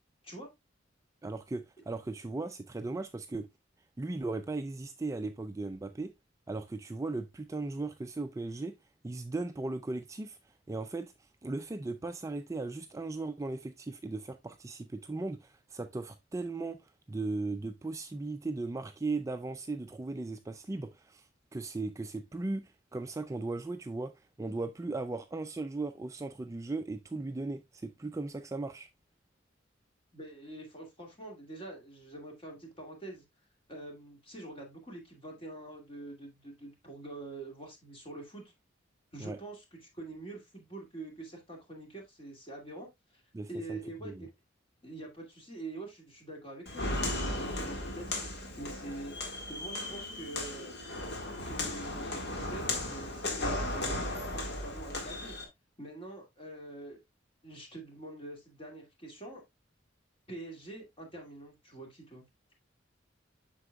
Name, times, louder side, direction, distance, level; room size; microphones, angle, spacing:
voice 1, 1.2-3.5 4.0-6.1 6.5-8.7 9.0-28.9 39.2-39.4 43.3-43.8 44.0-44.3, right 3 dB, 15° right, 0.4 m, -37 dB
voice 2, 30.1-33.2 33.7-38.5 39.1-43.2 43.5-44.3 44.8-48.2 48.6-50.7 51.5-54.1 54.3-55.3 55.8-57.0 57.4-59.4 60.3-62.2, right 2 dB, 30° left, 2.2 m, -45 dB
Walk footsteps, 46.7-55.4, left 2 dB, 60° left, 1.8 m, -36 dB
8.0 x 6.0 x 2.3 m
head